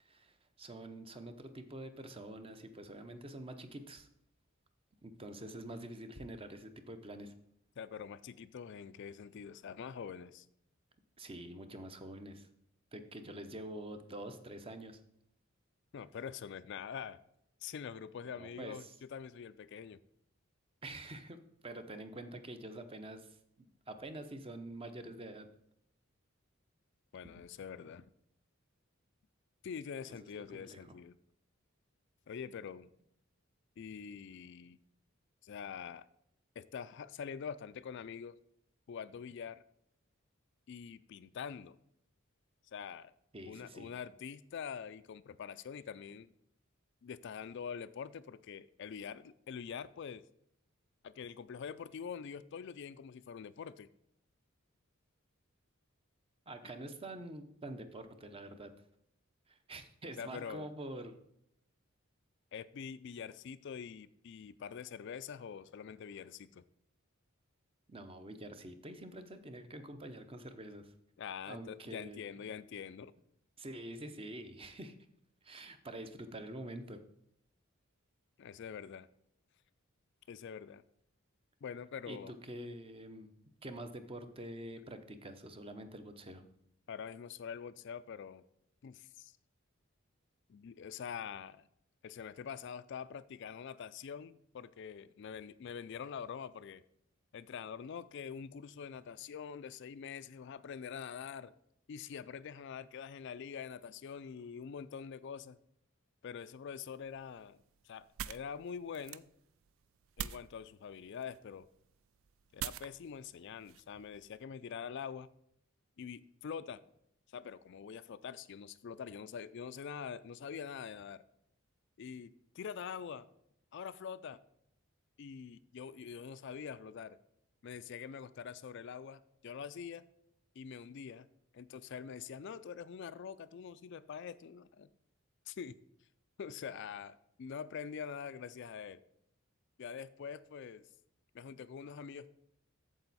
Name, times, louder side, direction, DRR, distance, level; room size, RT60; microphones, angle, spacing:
voice 1, 0.0-4.1 5.0-7.3 11.2-12.5 12.9-15.0 18.2-18.9 20.8-21.4 21.6-25.5 30.1-30.9 43.3-43.9 56.5-58.7 59.5-61.2 67.9-70.9 71.5-72.4 73.6-74.9 75.4-77.0 82.1-83.3 83.6-86.4, right 1 dB, 25° right, 8 dB, 0.7 m, -46 dB
voice 2, 7.8-10.5 15.9-17.2 17.6-20.0 27.1-28.1 29.6-31.2 32.3-32.9 33.8-34.8 35.4-36.1 36.6-38.4 38.9-39.6 40.7-41.8 42.7-43.1 43.5-46.3 47.0-50.2 51.0-53.9 60.2-60.7 62.5-66.6 71.2-73.1 78.4-79.1 80.3-80.8 81.6-82.3 86.9-88.4 88.8-89.3 90.5-91.6 92.0-96.8 97.3-101.5 101.9-105.6 106.2-109.3 110.2-111.7 112.5-115.3 116.0-116.8 117.3-121.2 122.0-123.3 123.7-124.4 125.2-127.2 127.6-130.0 130.6-131.3 131.5-134.9 135.5-135.7 136.4-139.0 139.8-140.8 141.3-142.3, left 7 dB, 60° left, 14 dB, 0.4 m, -45 dB
sound 1, 106.9-114.4, right 10 dB, 70° right, 0.3 m, -47 dB
8.8 x 7.2 x 4.1 m, 0.73 s
head